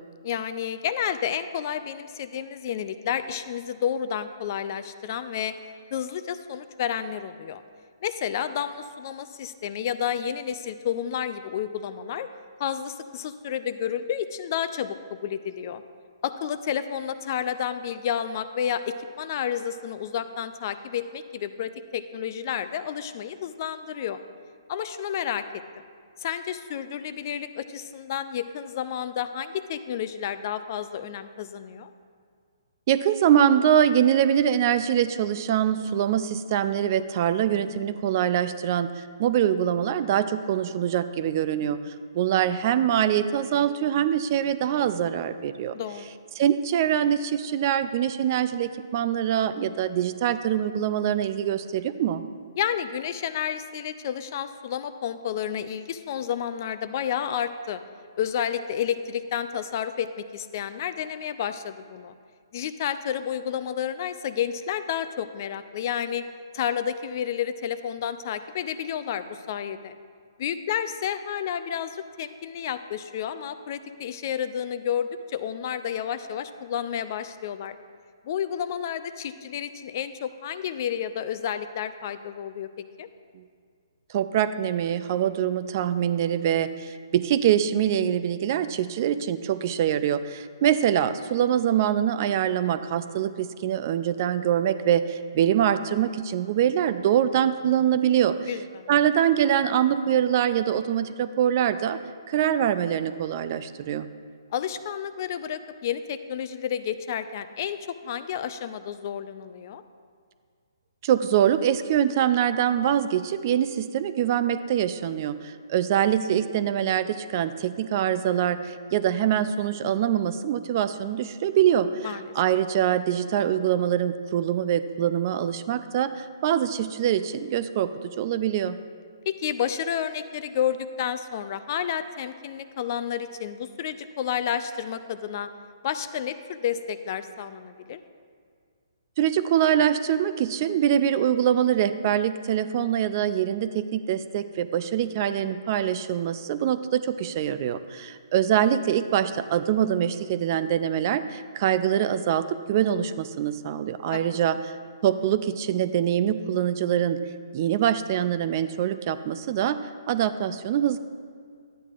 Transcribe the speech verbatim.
Yani, genelde en kolay benimsediğimiz yenilikler işimizi doğrudan kolaylaştıran ve hızlıca sonuç verenler uluyor. Mesela damla sulama sistemi ya da yeni nesil tohumlar gibi uygulamalar fazlası kısa sürede görüldüğü için daha çabuk kabul ediliyor. Akıllı telefonla tarladan bilgi almak veya ekipman arızasını uzaktan takip etmek gibi pratik teknolojiler de alışmayı hızlandırıyor. Ama şunu merak ettim. Sence sürdürülebilirlik açısından yakın zamanda hangi teknolojiler daha fazla önem kazanıyor? Yakın zamanda yenilebilir enerjiyle çalışan sulama sistemleri ve tarla yönetimini kolaylaştıran mobil uygulamalar daha çok konuşulacak gibi görünüyor. Bunlar hem maliyeti azaltıyor hem de çevreye daha az zarar veriyor. Doğru. Senin çevrende çiftçiler güneş enerjili ekipmanlara ya da dijital tarım uygulamalarına ilgi gösteriyor mu? Yani güneş enerjisiyle çalışan sulama pompalarına ilgi son zamanlarda bayağı arttı. Özellikle elektrikten tasarruf etmek isteyenler denemeye başladı bunu. Dijital tarım uygulamalarına ise gençler daha çok meraklı. Yani tarladaki verileri telefondan takip edebiliyorlar bu sayede. Büyüklerse hala birazcık temkinli yaklaşıyor ama pratikte işe yaradığını gördükçe onlar da yavaş yavaş kullanmaya başlıyorlar. Bu uygulamalarda çiftçiler için en çok hangi veri ya da özellikler faydalı oluyor peki? Toprak nemi, hava durumu tahminleri ve bitki gelişimiyle ilgili bilgiler çiftçiler için çok işe yarıyor. Mesela sulama zamanını ayarlamak, hastalık riskini önceden görmek ve verimi artırmak için bu veriler doğrudan kullanılabiliyor. Güzel. Tarladan gelen anlık uyarılar ya da otomatik raporlar da karar vermelerini kolaylaştırıyor. Alışkanlıkları bırakıp yeni teknolojilere geçerken en çok hangi aşamada zorlanılıyor? Çok zorluk eski yöntemlerden vazgeçip yeni sisteme güvenmekte yaşanıyor. Özellikle ilk denemelerde çıkan teknik arızalar ya da hemen sonuç alınamaması motivasyonu düşürebiliyor. Maalesef. Ayrıca dijital uygulamaların kurulumu ve kullanıma alışmak da bazı çiftçiler için göz korkutucu olabiliyor. Peki başarı örnekleri gördükten sonra hala temkinli kalanlar için bu süreci kolaylaştırmak adına başka ne tür destekler sağlanabilir? Süreci kolaylaştırmak için birebir uygulamalı rehberlik, telefonla ya da yerinde teknik destek ve başarı hikayelerinin paylaşılması bu noktada çok işe yarıyor. Özellikle ilk başta adım adım eşlik edilen denemeler kaygıları azaltıp güven oluşmasını sağlıyor. Ayrıca Haklısın. topluluk içinde deneyimli kullanıcıların yeni başlayanlara mentorluk yapması da adaptasyonu hızlandırıyor.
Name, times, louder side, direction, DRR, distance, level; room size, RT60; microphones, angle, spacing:
voice 1, 0.2-5.5 5.9-7.6 8.0-12.3 12.6-15.8 16.2-24.2 24.7-25.4 25.8-25.9 26.2-31.9 45.7-46.2 52.6-57.8 58.2-62.1 62.5-66.3 66.5-70.0 70.4-77.8 78.2-82.7 83.0-83.1 98.5-98.9 104.5-109.8 122.0-122.3 129.3-135.5 135.8-138.0 154.1-154.2, left 9 dB, 45° left, 12 dB, 0.4 m, -30 dB
voice 2, 32.9-45.7 46.4-52.2 83.4-83.5 84.1-98.5 98.9-102.0 102.3-104.1 111.0-128.8 139.2-154.7 155.0-157.2 157.5-159.8 160.1-161.0, right 10 dB, 40° right, 12 dB, 0.3 m, -24 dB
11.5 x 9.0 x 2.4 m, 2.1 s
hypercardioid pair, 140°, 2 cm